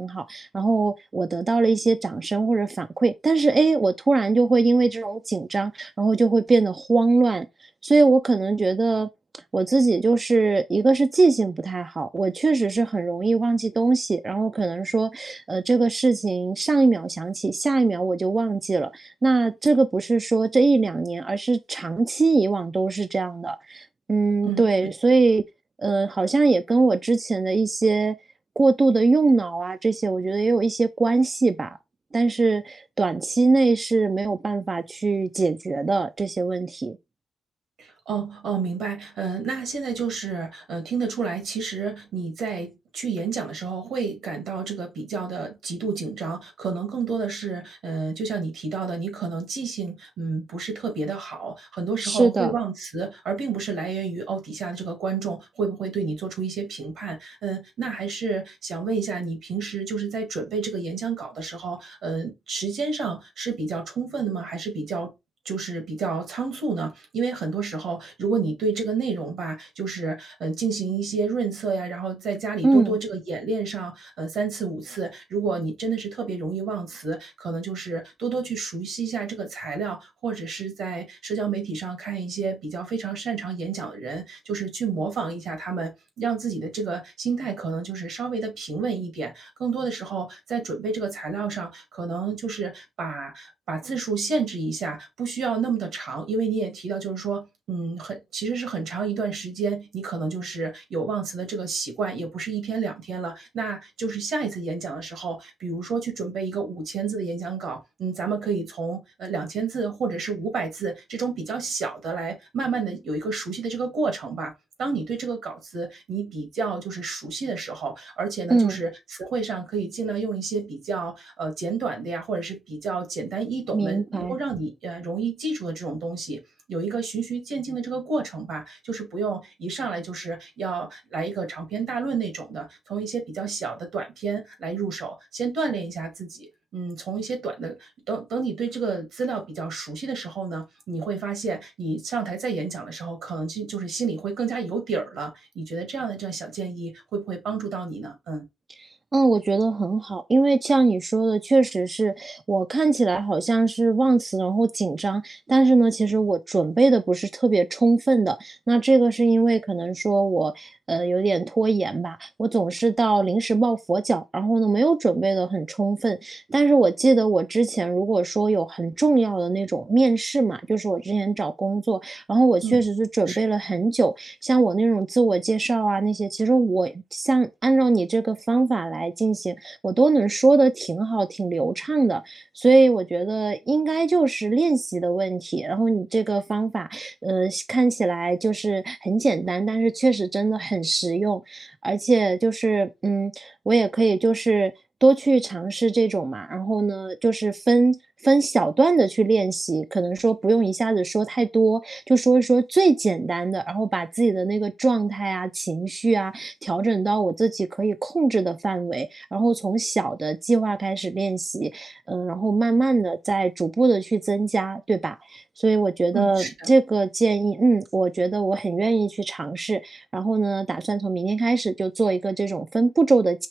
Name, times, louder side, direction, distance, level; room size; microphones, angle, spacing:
voice 1, 0.0-9.1 9.5-25.4 25.8-28.2 28.6-31.8 32.1-37.0 52.0-52.5 72.6-73.0 118.5-118.8 123.7-124.4 148.8-194.7 195.0-223.5, right 3 dB, 35° right, 0.3 m, -22 dB
voice 2, 37.8-65.1 65.4-114.5 114.8-126.4 126.7-136.5 136.7-148.4 172.6-172.8 173.3-173.4 216.1-216.7, right 5 dB, 85° right, 1.5 m, -30 dB
4.5 x 2.9 x 3.1 m
cardioid pair, 80°, 0 cm